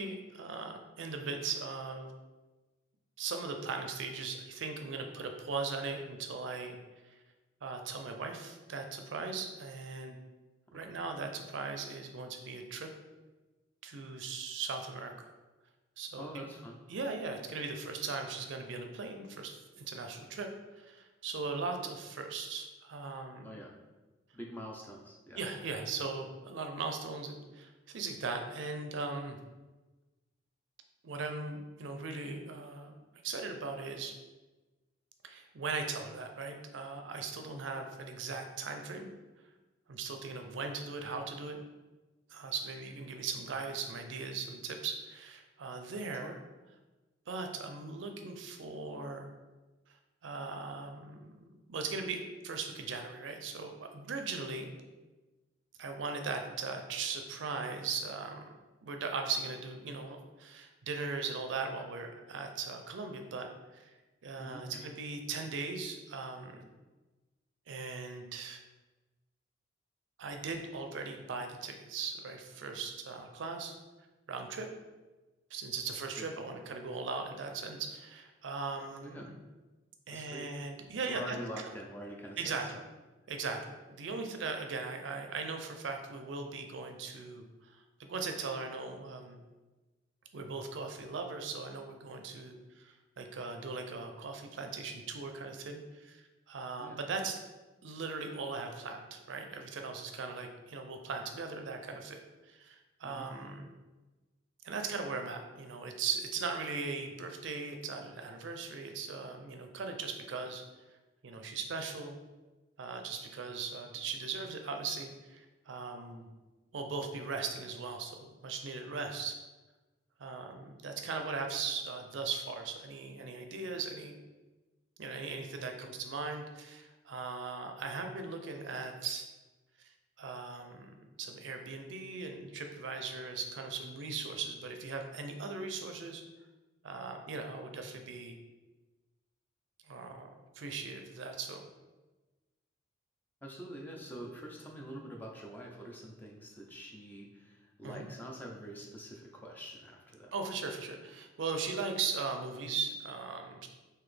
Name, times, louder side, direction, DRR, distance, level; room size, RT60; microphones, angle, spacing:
voice 1, 0.0-2.1 3.2-6.8 7.1-7.2 7.6-10.2 10.7-12.9 13.8-15.3 16.0-16.5 16.9-20.5 20.8-23.5 25.4-29.4 31.0-33.0 33.2-34.1 35.2-39.1 39.9-41.6 42.3-46.3 47.3-49.3 50.2-51.4 51.7-54.7 55.8-58.4 58.8-63.5 63.7-63.9 64.2-66.7 67.7-68.6 70.2-73.7 74.3-74.7 75.5-79.3 80.1-81.4 82.4-82.8 83.3-89.4 90.3-97.4 97.8-103.7 104.6-110.6 111.2-112.1 112.8-116.3 116.7-119.4 120.2-124.2 125.0-129.3 129.8-130.9 131.2-136.2 136.8-138.4 139.9-140.3 140.5-141.6 147.8-148.1 150.3-153.7, right 4 dB, 75° right, 5 dB, 0.4 m, -39 dB
voice 2, 16.2-16.8 23.4-23.7 24.3-25.4 46.2-46.4 64.4-64.8 76.2-76.4 79.0-79.3 80.1-80.5 81.1-82.8 96.8-97.0 103.0-103.3 143.4-150.3, equal, 10° left, -1 dB, 0.4 m, -45 dB
4.0 x 2.6 x 3.2 m, 1.2 s
head